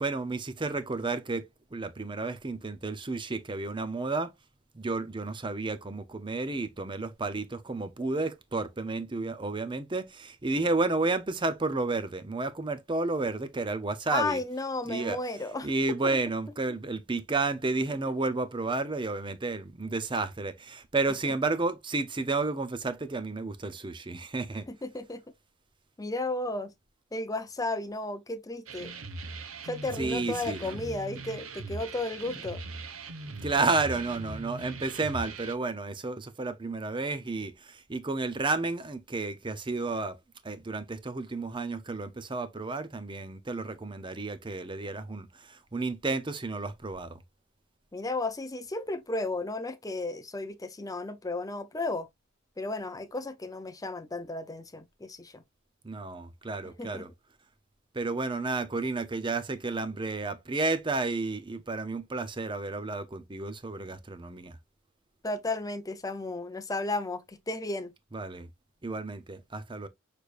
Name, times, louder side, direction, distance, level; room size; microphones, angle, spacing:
voice 1, 0.0-4.3 4.7-14.4 14.9-15.2 15.6-24.7 30.0-30.8 33.2-40.2 40.4-47.2 55.8-57.1 57.9-64.6 68.1-68.5 68.8-69.9, right 3 dB, 25° right, 0.6 m, -31 dB
voice 2, 14.1-15.7 16.0-16.2 24.7-25.2 26.0-26.7 27.1-28.9 29.6-32.6 47.9-52.1 52.6-55.4 56.8-57.0 65.2-67.9, left 2 dB, 15° left, 0.6 m, -34 dB
sound 1, 28.7-35.5, right 3 dB, 90° right, 1.0 m, -40 dB
6.4 x 3.3 x 2.4 m
head